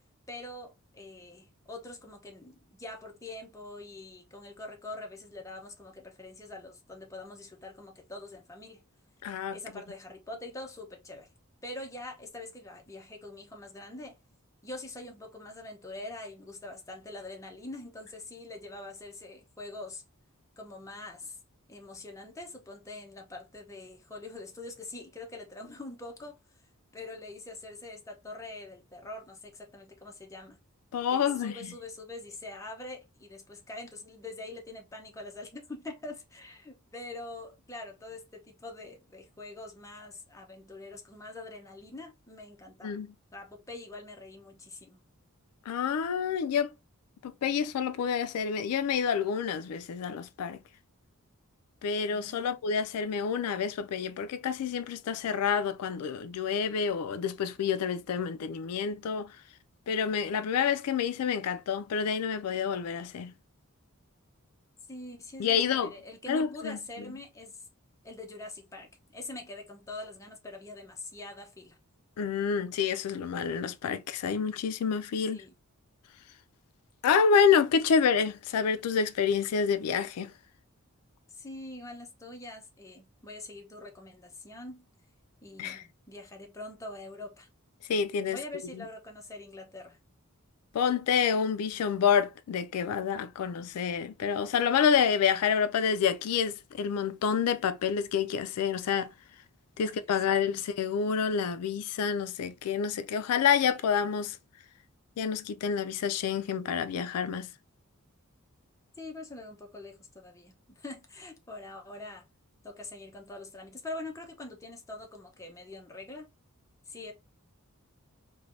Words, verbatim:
pero eh, otros como que ya por tiempo y con el corre-corre a veces le dábamos como que preferencias a los donde podamos disfrutar como que todos en familia. Ah, esa okay. parte de Harry Potter y todo súper chévere. Pero ya esta vez que viajé con mi hijo más grande, yo sí soy un poco más aventurera y me gusta bastante la adrenalina, entonces sí le llevaba a hacerse juegos como más emocionantes, suponte en la parte de Hollywood Studios, que sí, creo que le traumé un poco, pero le hice hacerse esta torre del terror, no sé exactamente cómo se llama. Sube, sube, subes y se abre y después cae, entonces desde ahí le tiene pánico a las alturas. Pero claro, todo este tipo de, de juegos más aventureros, con más adrenalina, me encantaron. Mm. A Popeye igual me reí muchísimo. Ah, yo Popeye solo pude hacerme, yo me he ido algunas veces a los parques, pero solo pude hacerme una vez Popeye, porque casi siempre está cerrado cuando llueve, o después fui otra vez de mantenimiento. Pero me, la primera vez que me hice me encantó, pero de ahí no me he podido volver a hacer. Sí, sí es y he ido. El que claro, no pude hacerme es el de Jurassic Park. Ese me quedé con todas las ganas, pero había demasiada fila. Mm, sí, eso es lo malo en los parques, hay muchísima fila. Sí. Ah, bueno, qué chévere saber tus experiencias de viaje. Sí, igual las tuyas. Eh, voy a seguir tu recomendación y viajaré pronto a Europa. Sí, tienes. Voy a ver si logro conocer Inglaterra. Ponte un vision board de que vas a conocer. Pero, o sea, lo malo de viajar a Europa desde aquí es el montón de papeles que hay que hacer. O sea, tienes que pagar el seguro, la visa, no sé qué, no sé qué. Ojalá ya podamos, ya nos quiten la visa Schengen para viajar más. Sí, pero se me ve un poco lejos todavía. Por ahora toca seguir con todos los trámites. Pero bueno, creo que cuando tienes todo como que medio en regla, sí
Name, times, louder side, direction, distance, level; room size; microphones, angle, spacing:
voice 1, 0.3-8.8 9.5-11.3 11.6-14.2 14.6-20.0 20.6-21.4 21.7-26.3 26.9-30.6 31.1-43.0 43.3-45.0 52.1-52.6 64.9-67.6 68.0-71.8 75.3-75.5 81.3-84.8 85.4-87.5 88.3-90.0 99.8-100.5 109.0-112.3 112.6-116.3 116.9-117.1, left 2 dB, 15° left, 0.5 m, -44 dB
voice 2, 9.2-9.6 30.9-31.7 42.8-43.1 45.7-46.7 47.2-50.6 51.8-59.3 59.9-63.3 65.4-65.9 66.3-66.8 72.2-75.4 77.0-80.3 85.6-85.8 87.9-88.4 88.7-88.8 90.7-99.1 99.8-104.4 105.2-107.5, left 7 dB, 90° left, 0.3 m, -28 dB
3.2 x 2.2 x 2.4 m
head